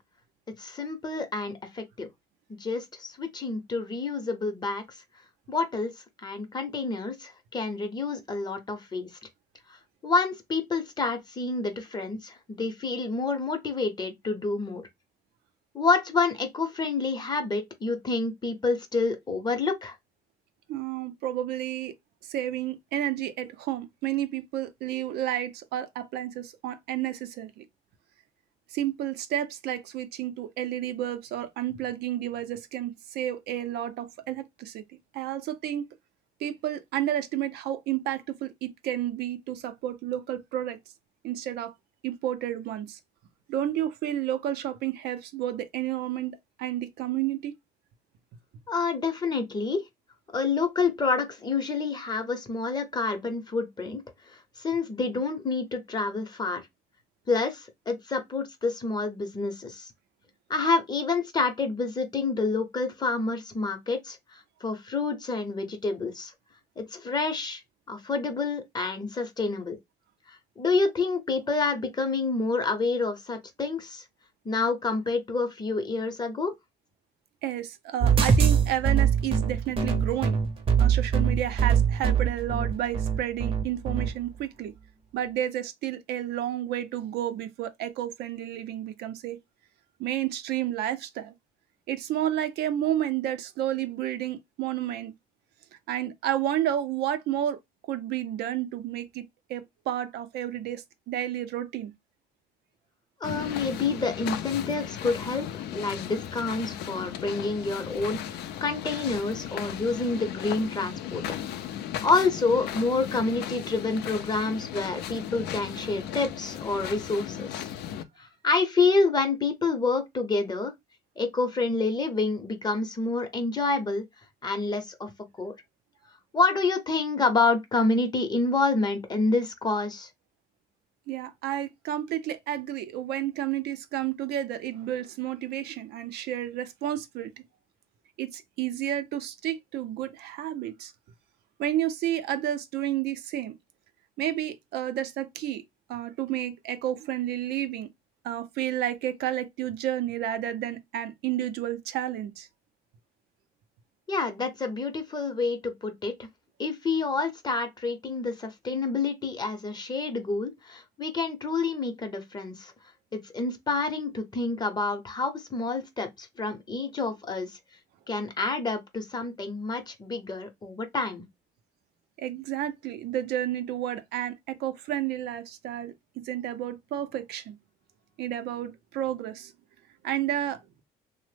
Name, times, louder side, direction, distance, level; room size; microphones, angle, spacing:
voice 1, 0.6-2.1 2.6-5.0 5.5-5.9 6.2-9.1 10.0-14.8 15.7-20.0 48.7-49.8 50.3-54.0 54.3-56.6 57.3-59.9 60.5-66.3 66.8-67.6 67.9-69.8 70.3-74.0 74.4-76.5 103.2-111.2 112.0-117.7 118.2-120.7 121.2-124.0 124.4-125.1 125.4-125.5 126.3-130.1 154.1-156.3 156.6-162.7 163.1-167.6 168.1-171.2, left 3 dB, 25° left, 0.7 m, -28 dB
voice 2, 20.7-21.9 22.2-27.6 28.7-34.8 35.1-35.8 36.4-40.8 41.2-41.7 42.0-43.0 43.5-47.5 77.4-80.4 80.8-84.7 85.1-89.4 90.0-91.3 91.9-95.1 95.9-97.6 97.9-99.2 99.5-101.9 131.1-137.3 138.2-140.9 141.6-143.5 144.2-145.6 145.9-147.9 148.2-152.5 172.2-177.6 178.2-179.5 180.0-180.6, right 12 dB, 75° right, 0.5 m, -31 dB
sound 1, 78.0-84.1, right 7 dB, 35° right, 0.7 m, -23 dB
sound 2, 103.2-118.0, left 10 dB, 80° left, 0.4 m, -36 dB
3.0 x 2.0 x 3.2 m
cardioid pair, 110°, 17 cm